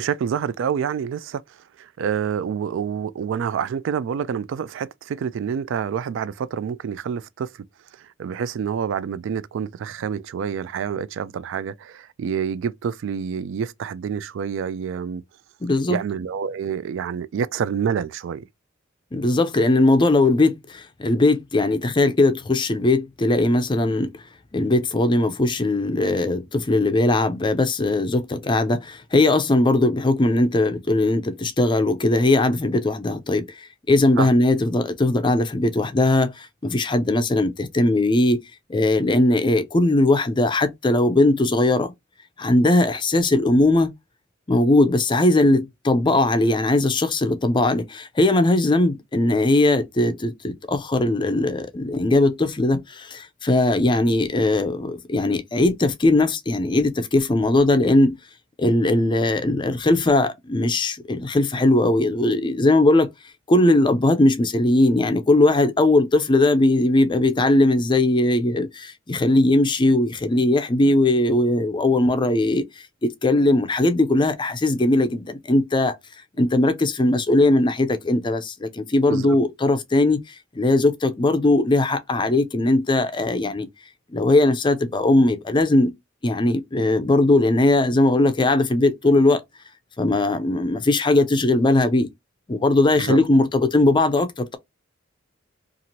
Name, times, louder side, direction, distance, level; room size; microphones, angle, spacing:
voice 1, 0.0-1.4 1.8-7.5 8.0-15.2 15.9-18.4 34.2-34.3 79.1-79.4 93.0-93.2, right 7 dB, 65° right, 0.3 m, -27 dB
voice 2, 15.6-16.0 19.1-24.1 24.5-38.4 38.7-41.9 42.4-43.9 44.5-58.2 58.6-63.1 63.5-72.7 73.0-76.0 76.4-80.2 80.6-83.7 84.1-85.9 86.2-89.4 90.0-92.1 92.5-94.6, left 2 dB, 25° left, 0.4 m, -19 dB
2.7 x 2.5 x 2.9 m
head